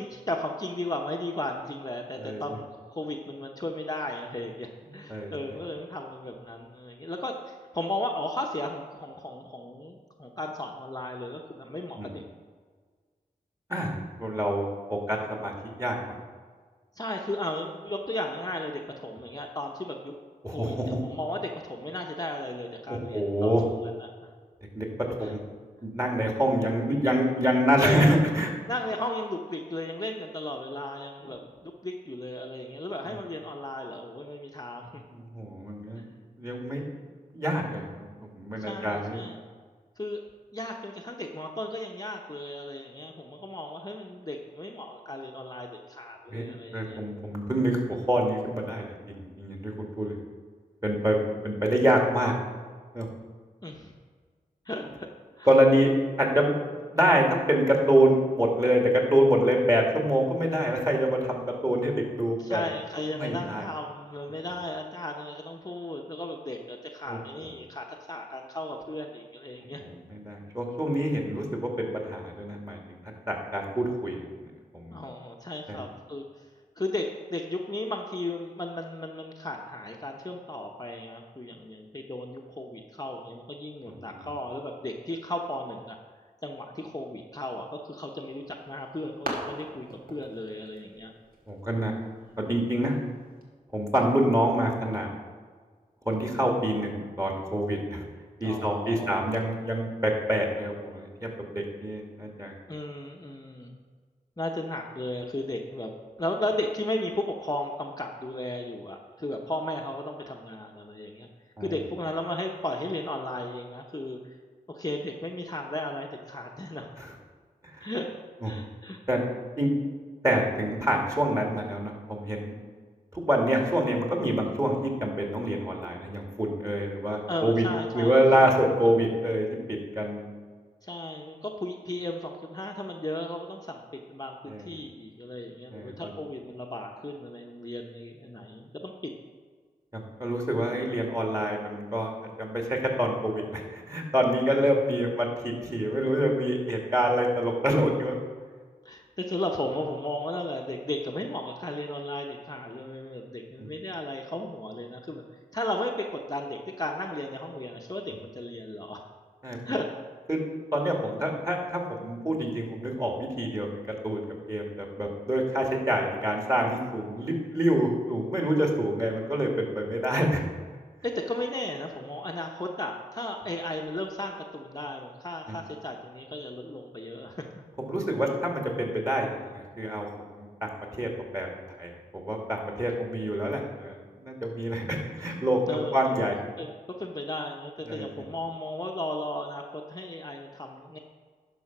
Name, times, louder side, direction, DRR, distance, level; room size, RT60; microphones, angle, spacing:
voice 1, 0.0-12.2 16.9-20.1 20.5-23.7 24.0-24.3 25.2-25.3 27.8-28.2 28.7-35.0 38.6-39.4 40.0-40.2 40.5-47.0 53.6-54.0 54.6-55.5 62.4-69.8 74.9-76.5 76.8-86.0 86.4-91.1 98.4-99.2 102.7-103.8 104.4-105.9 106.2-111.3 111.6-114.4 114.7-117.0 117.8-118.1 118.4-119.0 127.3-128.5 128.8-128.9 130.8-138.9 144.5-144.7 148.8-155.2 155.5-159.1 159.6-159.9 171.0-177.5 185.7-186.3 186.6-186.7 187.0-191.0, left 1 dB, 25° left, 1 dB, 0.9 m, -35 dB
voice 2, 13.7-16.2 20.4-21.0 22.9-23.6 24.7-24.9 25.2-25.4 25.8-28.5 33.0-33.2 35.1-36.1 36.4-37.0 37.3-39.2 46.3-46.4 46.7-50.2 50.8-52.3 52.9-53.1 55.4-55.9 56.2-56.5 56.9-62.6 63.1-63.7 67.1-67.2 69.8-73.0 73.3-74.2 74.7-75.0 75.7-75.8 83.9-84.3 91.5-91.9 92.5-93.0 93.7-95.1 96.1-98.0 98.4-102.5 111.6-111.7 117.0-117.1 117.8-117.9 118.4-118.5 119.1-119.2 119.6-119.7 120.2-122.6 123.1-127.6 127.9-130.2 134.5-134.7 135.7-136.1 139.9-142.1 142.4-148.1 153.6-153.7 159.4-159.6 160.3-160.4 160.7-163.7 164.0-170.4 175.5-175.6 177.8-181.5 181.8-186.3 187.9-188.1, equal, 20° right, 0 dB, 2.2 m, -26 dB
sound 1, 88.3-93.4, right 1 dB, 65° right, 2.0 m, -42 dB
11.0 x 5.0 x 6.0 m, 1.5 s
wide cardioid pair, 50°, 16 cm